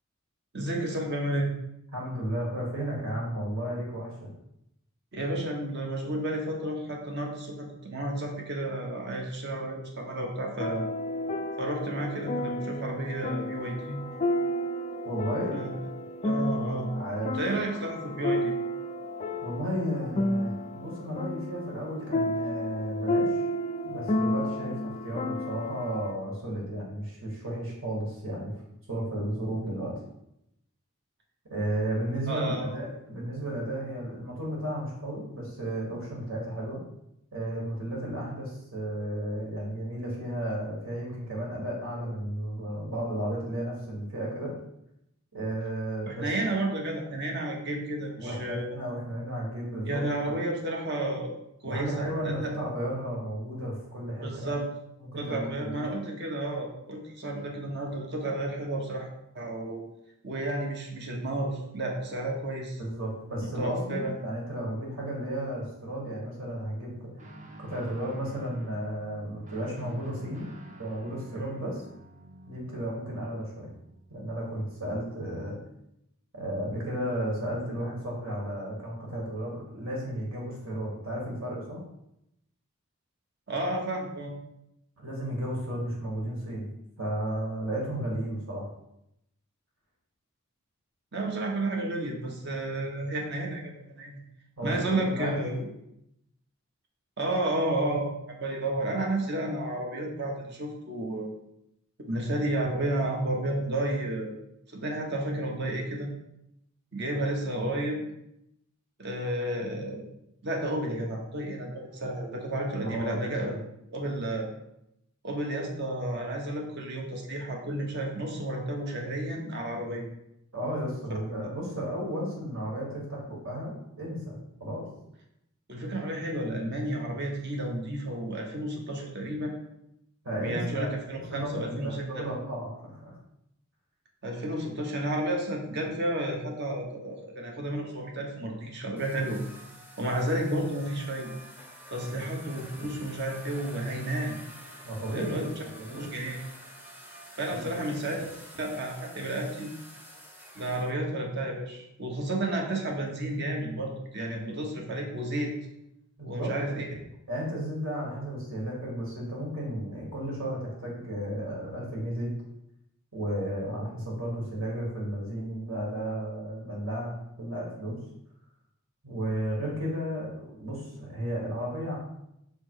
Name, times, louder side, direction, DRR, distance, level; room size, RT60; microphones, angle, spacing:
voice 1, 0.5-1.5 5.1-10.9 11.6-14.0 15.5-15.7 16.2-16.9 17.4-18.5 32.3-32.8 46.0-48.7 49.8-51.4 51.6-52.5 54.2-54.6 55.2-59.1 59.3-59.8 60.2-62.8 63.4-64.1 71.3-71.6 83.5-84.4 91.1-94.2 94.6-95.5 97.2-101.3 102.0-104.4 104.7-106.1 106.9-108.0 109.0-110.0 110.4-113.5 113.9-114.5 115.2-120.0 125.7-129.6 130.4-132.2 134.2-139.4 140.0-141.3 141.9-144.4 145.1-145.5 146.0-146.4 147.4-148.2 148.6-149.7 150.5-155.5 156.3-156.8, right 1 dB, 50° right, 0 dB, 1.2 m, -31 dB
voice 2, 1.9-4.3 15.0-15.8 16.9-17.4 19.4-23.4 23.8-28.5 28.9-29.9 31.5-36.8 37.3-44.5 45.3-46.3 48.2-50.4 51.6-54.6 55.0-55.8 62.8-66.9 67.6-70.5 70.8-71.8 72.5-73.7 74.1-75.6 76.3-81.8 85.0-86.7 87.0-88.7 94.6-95.7 112.8-113.6 120.5-124.9 130.2-133.2 142.0-142.3 144.8-145.4 145.8-146.1 147.6-148.0 156.2-156.8 157.3-162.3 163.1-168.0 169.0-172.0, right 1 dB, 75° right, -3 dB, 2.0 m, -33 dB
sound 1, 10.6-26.1, left 1 dB, 30° left, 0.3 m, -31 dB
Guitar, 67.2-74.9, right 1 dB, 35° right, 0.9 m, -49 dB
sound 2, 139.0-150.9, equal, 10° right, 0.7 m, -48 dB
6.6 x 3.6 x 4.8 m, 0.80 s
head